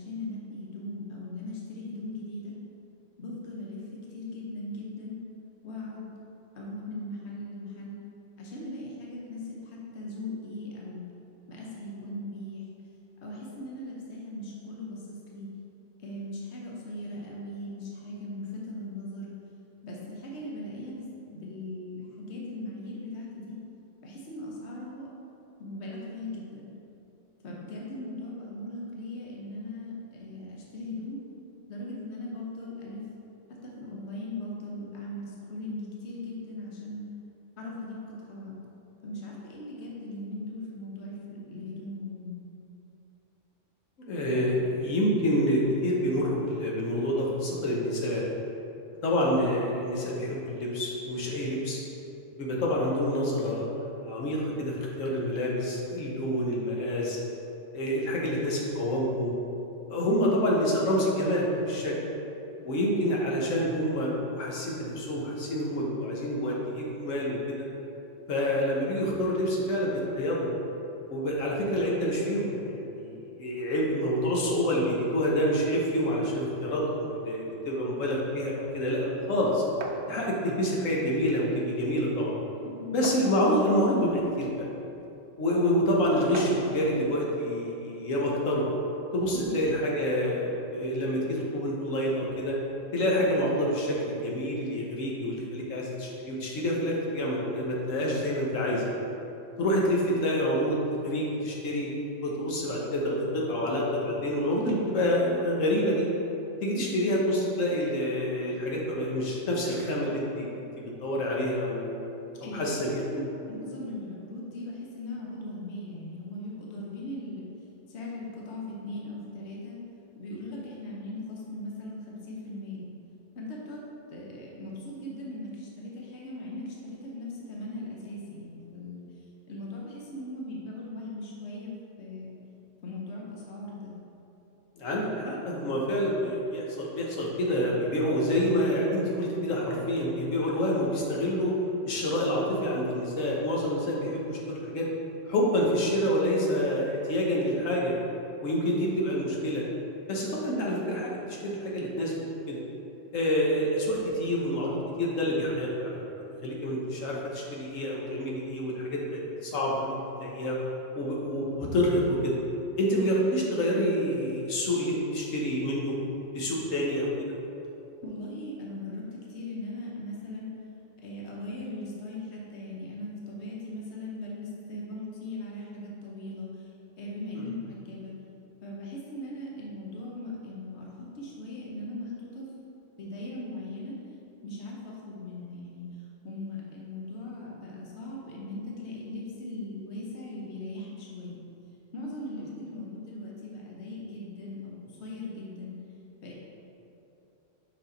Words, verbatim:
عشان انقي هدوم او ان انا اشتري هدوم جديدة بفضل الف كتير جدا جدا واقعد اروح من محل لمحل عشان الاقي حاجة تناسب حتى ذوقي او مقاسي يكون مريح او احس ان انا لابساها مش كله باصص لي، آه مش حاجة قصيرة قوي، مش حاجة ملفتة للنظر. بس الحاجة اللي بلاقيها بالحاجات المعايير بتاعتي دي بحس ان اسعارها مبالغ فيها جدا، فبجد الموضوع بقى مرهق ليا ان انا آه اشتري هدوم لدرجة ان انا بفضل الف حتى في الاونلاين، بفضل اعمل سكرولينج كتير جدا عشان اعرف اجيب قطعة. فمش عارفة ايه اللي جد اليومين دول في موضوع الف- الهدوم. آآ يمكن كتير بيمرّوا بال بالموضوع ده خاصةً النساء. طبعًا آه، النساء بيحبّوا اللبس ومش أي لبس، بيبقى طبعًا عندهم نظرة عميقة كده في اختيار الملابس، اللون، المقاس، آآ الحاجة اللي تناسب قوامهم. هم طبعًا النساء رمز الجمال الشكل، ويمكن علشان هم بيبقوا حاسين بنفسهم وحاسين إن هم بيبقوا عايزين يبقوا قد إيه جُمال وكده، فلمّا بييجوا يختاروا اللبس فعلًا بيتحيّروا. وب على فكرة العيب ده مش فيهم، يعني عيب موضوع الصعوبة اللي بيجدوها ده مش عيب فيهم علشان اختياراتهم اللي اللي بتبقى مُبالغ فيها أو كده، لأ خالص، ده حقِّك تلبسي حاجة جميلة وتبقي جميلة طبعًا، بس المعروض المعروض بيبقى كتير بقى، و و وطبعًا الغِش التجاري دلوقتي ياما كتروا، تبُص تلاقي الحاجة آآ لمّا تيجي تطلبي من أونلاين أو كده، تلاقي الحاجة معروضة بالشكل الجميل اللي يغريكِ واللي يخلّيكِ عايزة تشتريه وتشتريها في الآخر ترجع ما ما تلاقيهاش زي ما أنتِ عايزة. تروحي تلفي تلاقي عروض تغريكِ وتشتري وتبُصّي بعد كده تاخدي قطعة وعليها قطعتين، والعروض اللي بتبقى غريبة دي تيجي تشتريها تبُصّي تلاقي ال الحاجات ما بقى مش نفس الخامة اللي أنتِ كنتِ بتدوّري عليها أو أو حاسة بيها. المشكلة إن معظم العروض دي باحس إنها عروض وهمية، يعني هُم بيبقوا ضاربين ال سعر القطعة في اتنين أو في تلاتة وبيقولوا لك إحنا عاملين خصم مثلًا خمسين في المية، فأنت بتقعد آآ مبسوط جدًا إنك اشتريت الحاجة مع إنك اشتريتها بنفس تمنها الأساسي يعني، فال الموضوع باحس إن هُم بيبيعوا الوهم شوية في في موضوع الأسعار ده. عندِك حق، هُم فعلًا بي بيحصل بيحصل كده، بيبيعوا زي ما أنتِ قُلتِ كده حرفيًا، بيبيعوا الوهم وبيستغلّوا الشراء العاطفي عند النساء، معظم النساء بيحبّوا يشتروا الحاجات حُبًا في الشرا وليس احتياجًا للحاجة، ويمكن دي بتبقى المشكلة. بس طبعًا أنتِ على فكرة حقِّك تشتري الحاجة اللي تناسبِك وكده. آآ الأسواق كتير والمعروض كتير، ده اللي بيحيرِك على فكرة، بيخلّيكِ ما أنتيش عارفة تشتري إيه أو تعملي إيه، والحاجات بقت صعب إن أنتِ تلاقيها وب وبترهق وكده. أنتِ ما جرّبتيش تغيّري السوق اللي أنتِ بتشتري منه لسوق تاني أو كده؟ والله أنا جرّبت كتير إن أنا مثلًا آآ أغيّر الstyle حتى، يعني أنا في طبيعتي مثلًا بالبس بناطيل عليها حاجات طويلة، آآ بما إنّي إمم. محجبة، فباحس إن أنا الموضوع م يعني أرهقني شوية إن أنا محطوطة في دايرة معيّنة مش عارفة أخرج منها، يعني هم الموضوع بقى صعب إن أنت تلاقي اللبس الواسع اللي بيريّحك شوية، معظم اللبس اللي موجود دلوقتي بقى ضيّق جدًا أو قصيّر جدًا، ف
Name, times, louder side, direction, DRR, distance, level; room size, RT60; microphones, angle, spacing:
voice 1, 0.0-2.5 3.2-3.8 4.1-5.2 5.6-6.0 6.5-8.0 8.4-11.1 11.5-12.6 13.2-15.5 16.0-19.3 19.8-21.0 21.3-23.6 24.0-25.1 25.6-26.6 27.4-31.2 31.7-33.0 33.6-37.1 37.6-38.6 39.0-42.4 60.1-60.3 82.7-82.9 89.3-89.6 106.7-107.0 112.4-117.4 117.9-119.8 120.2-122.9 123.4-123.8 124.1-129.0 129.5-132.4 132.8-133.9 168.0-170.5 171.0-176.7 177.0-178.1 178.6-182.5 183.0-184.0 184.4-185.9 186.2-191.4 191.9-195.8 196.2-196.3, left 1 dB, 60° left, -3 dB, 1.2 m, -39 dB
voice 2, 44.0-48.2 49.0-51.8 52.4-57.2 57.7-59.3 59.9-62.0 62.6-67.7 68.3-70.5 71.1-79.6 80.1-82.3 82.9-84.7 85.4-88.6 89.1-92.6 92.9-98.9 99.6-101.9 102.2-106.1 106.6-110.5 110.8-111.9 112.5-113.0 134.8-141.5 141.8-144.9 145.3-147.9 148.4-149.6 150.1-152.6 153.1-160.6 160.9-162.4 162.8-165.9 166.3-167.3 177.3-177.4, equal, 85° left, -3 dB, 1.3 m, -27 dB
sound 1, 79.8-80.1 81.2-81.3 81.7-81.8 83.0-83.7 84.5-84.6 86.3-86.7, right 5 dB, 80° right, 0.9 m, -39 dB
5.6 x 4.9 x 3.9 m, 2.8 s
omnidirectional pair, 1.3 m